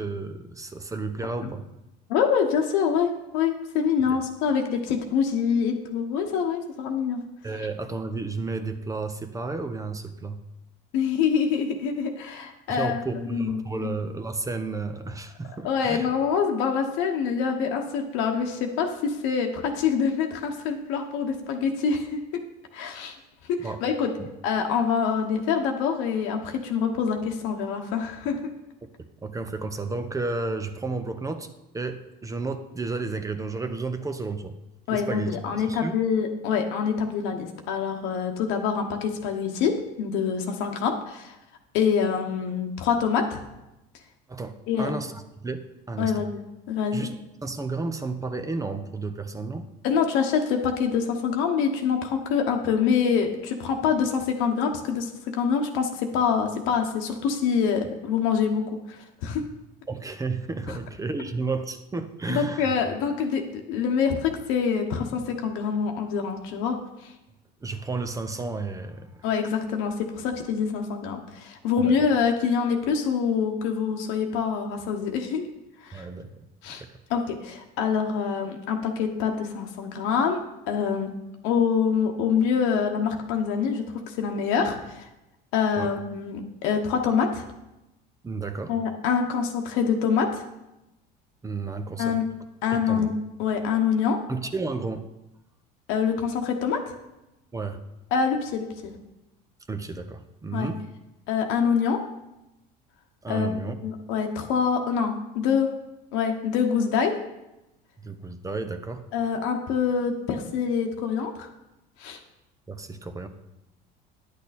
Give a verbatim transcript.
Heu, ça ça lui plaira ou pas? Ouais, ouais, bien sûr, ouais, ouais, c'est mignon, OK. surtout avec des petites bougies et tout. Ouais, ça, ouais, ça sera mignon. Et à ton avis, je mets des plats séparés ou bien un seul plat? Genre pour le pour Euh, le la scène, heu ouais, normalement, dans la scène, il y avait un seul plat, mais je sais pas si c'est pratique de mettre un seul plat pour des spaghettis. Bah bah, écoute, euh, on va les faire d'abord et après tu me reposes la question vers la fin. OK, on fait comme ça. Donc, heu, je prends mon bloc-notes et je note déjà les ingrédients. J'aurais besoin de quoi selon toi? Les Ouais, vas-y, spaghettis, on c'est sûr? établit, ouais, on établit la liste. Alors, euh, tout d'abord, un paquet de spaghettis de cinq cents grammes et euh, trois tomates. Attends, Et, un euh, instant, s'il te plaît. Un ouais, instant. vas-y, Juste vas-y. cinq cents grammes, ça me paraît énorme pour deux personnes, non? Euh, Non, tu achètes le paquet de cinq cents grammes, mais tu n'en prends que un peu. Mais tu prends pas deux cent cinquante grammes, parce que deux cent cinquante grammes, je pense que c'est pas, c'est pas assez, surtout si euh, vous mangez beaucoup. OK, OK, je note. Donc, euh, donc des- le meilleur truc, c'est trois cent cinquante grammes environ, tu vois. Je prends le cinq cents et Ouais, exactement, c'est pour ça que je t'ai dit cinq cents grammes. Vaut mieux d'accord. euh, qu'il y en ait plus ou que vous soyez pas rassasiés. Ouais, d'accord, d'accord. Ok, alors euh, un paquet de pâtes de cinq cents grammes. Euh, au, au mieux, euh, la marque Panzani, je trouve que c'est la meilleure. Ouais, Euh, euh, trois tomates, d'accord. euh, un concentré de tomates, Mmh, un concentré un, de un, tomate. on- ouais, un oignon, Un petit ou un grand? euh, le concentré de tomate, Ouais, euh, le pied, le pied, le petit, d'accord. ouais, Mhm. Euh, un oignon, Un euh, oignon, ouais, trois, non, deux, ouais, deux gousses d'ail, deux gousses d'ail, d'accord. euh, un peu de persil et de coriandre, Persil coréen.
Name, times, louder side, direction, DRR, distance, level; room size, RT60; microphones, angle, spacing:
voice 1, 0.0-1.6 4.1-4.2 7.4-10.4 12.7-16.1 23.6-23.8 24.2-24.3 29.2-34.5 34.9-35.9 44.3-45.6 45.9-46.2 46.9-47.1 47.4-49.6 59.9-62.7 67.6-69.2 71.8-72.0 75.9-76.3 85.8-85.9 88.2-88.7 91.4-92.1 92.7-93.1 94.3-95.0 97.5-97.8 99.7-100.8 103.2-103.8 108.0-109.0 112.7-113.3, right 3 dB, 15° right, 9 dB, 0.7 m, -32 dB
voice 2, 2.1-7.2 10.9-13.0 13.3-13.9 15.6-22.4 22.7-23.2 23.5-24.1 24.4-28.4 34.9-41.3 41.7-43.4 44.7-44.9 46.0-46.4 46.7-47.1 49.8-59.4 60.7-60.8 62.3-67.1 69.2-75.5 75.8-76.1 76.6-76.8 77.1-81.1 81.4-85.1 85.5-87.4 88.7-90.4 92.0-92.3 92.6-93.1 93.4-94.2 95.9-96.8 98.1-98.9 100.5-100.7 101.3-102.0 103.3-105.7 106.1-107.2 109.1-111.5 112.0-112.2, left 6 dB, 75° left, 3 dB, 1.1 m, -25 dB
10.0 x 6.5 x 4.2 m, 0.94 s
supercardioid pair, 105°, 21 cm